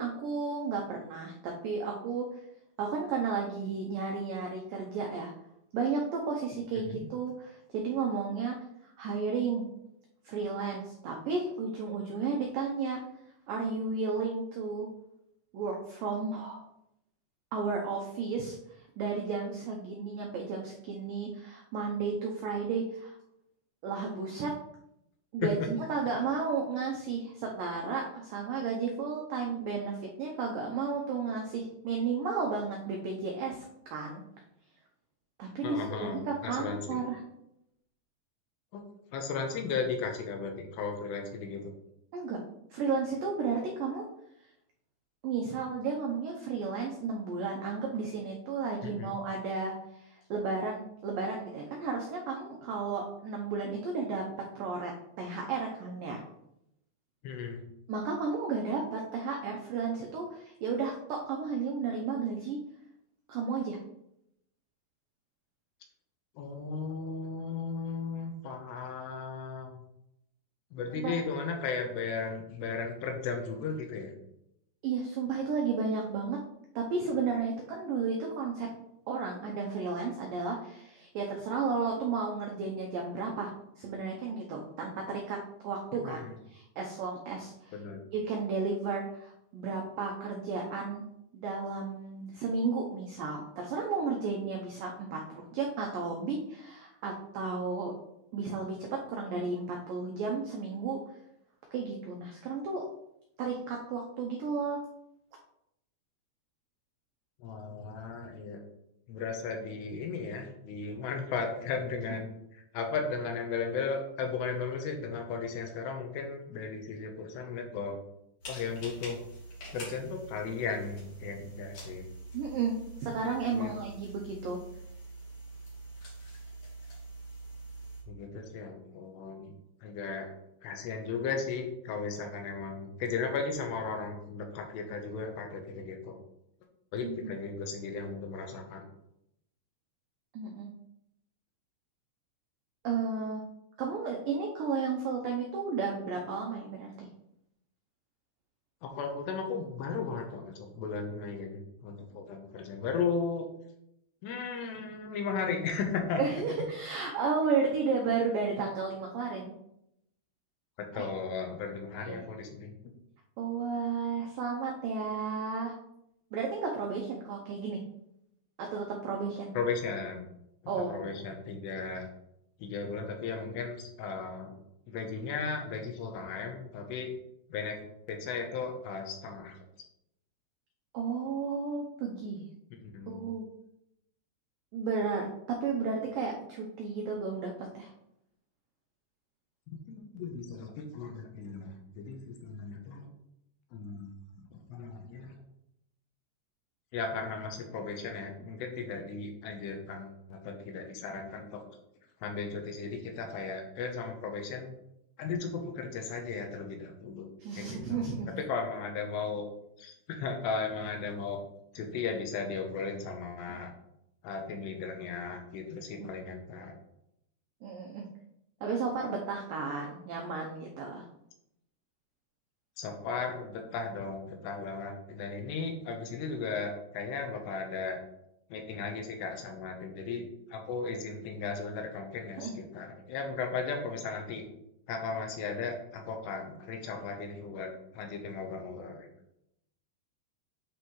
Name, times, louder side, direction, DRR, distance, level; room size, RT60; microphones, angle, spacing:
voice 1, 0.0-2.3 2.8-5.3 5.7-8.6 8.8-9.7 10.3-13.0 13.5-14.9 15.5-16.6 17.5-23.2 23.8-24.5 25.3-34.2 35.4-37.2 42.1-42.4 42.7-44.1 45.2-54.2 54.6-54.9 55.2-56.2 57.9-62.6 63.3-63.8 71.0-71.2 74.8-76.4 76.8-78.7 79.1-83.5 83.8-85.4 85.6-86.2 86.5-87.8 88.1-91.0 91.3-97.9 98.3-101.0 101.7-102.8 103.4-104.8 122.3-124.6 137.0-137.3 140.3-140.7 142.8-143.4 143.8-147.1 156.2-159.5 160.9-161.0 162.0-162.3 163.4-165.7 166.3-167.8 168.6-169.5 170.7-171.1 180.9-182.5 183.1-183.5 184.7-187.9 207.4-208.4 216.0-216.1 217.6-218.0 218.6-221.0 232.4-232.5, right 5 dB, 85° right, 0 dB, 1.9 m, -33 dB
voice 2, 6.8-7.1 25.4-25.5 35.6-37.0 38.7-38.8 39.1-41.7 48.8-49.2 57.2-57.6 66.4-69.8 70.7-74.1 85.9-86.4 87.7-88.0 107.4-108.6 109.1-112.3 112.7-118.0 118.5-119.2 119.7-122.0 123.5-123.7 128.1-129.5 129.8-130.3 130.6-136.1 136.9-138.9 148.8-153.5 154.2-156.4 160.8-162.7 169.5-170.3 170.9-172.1 172.6-174.6 174.9-177.1 177.5-177.8 178.1-179.6 182.8-183.3 189.7-193.1 193.7-194.1 194.7-195.3 196.9-201.6 202.2-204.7 205.2-207.3 207.5-208.0 208.5-209.4 209.8-211.4 211.7-213.7 214.2-216.7 222.8-228.0 228.5-234.4 234.9-239.1, left 5 dB, 80° left, 3 dB, 2.9 m, -36 dB
sound 1, 118.4-128.0, right 2 dB, 45° left, 3.6 m, -45 dB
10.0 x 4.6 x 3.1 m, 0.80 s
omnidirectional pair, 5.0 m